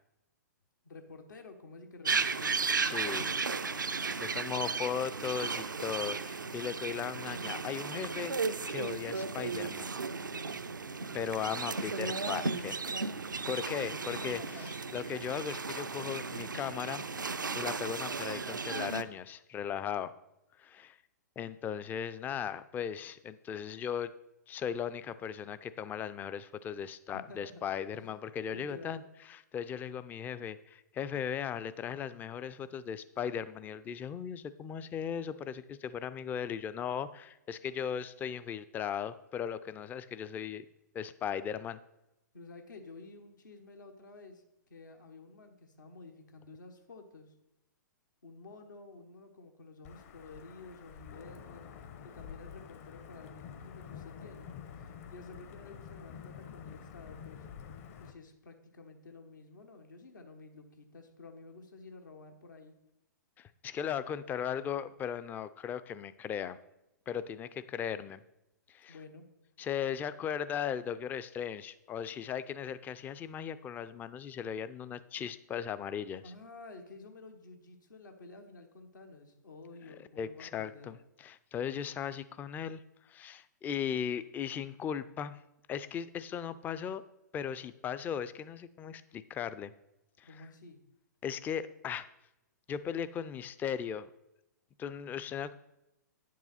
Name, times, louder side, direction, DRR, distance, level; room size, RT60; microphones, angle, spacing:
voice 1, 0.8-2.6 14.1-14.7 27.1-27.6 27.9-28.2 28.5-29.0 42.3-44.4 44.7-47.3 48.2-51.7 52.0-54.5 54.8-57.4 58.0-62.7 68.9-69.3 76.2-80.9 90.2-90.8, left 3 dB, 80° left, 4 dB, 1.3 m, -51 dB
sound 1, 2.0-19.0, right 4 dB, 90° right, 0.5 m, -35 dB
voice 2, 2.8-3.3 3.8-8.3 8.7-9.9 11.1-12.8 13.5-20.1 20.6-21.0 21.4-24.1 24.5-29.0 29.5-40.7 40.9-41.8 63.4-66.6 67.1-68.2 68.7-69.0 69.6-76.2 80.2-85.4 85.7-87.0 87.3-89.7 90.2-90.4 91.2-92.1 92.7-94.1 94.8-95.5, left 8 dB, 20° left, 14 dB, 0.4 m, -37 dB
Wind / Thunder / Rain, 49.8-58.1, left 7 dB, 45° left, 0.9 m, -48 dB
8.8 x 7.4 x 4.1 m, 0.89 s
hypercardioid pair, 120°, 10 cm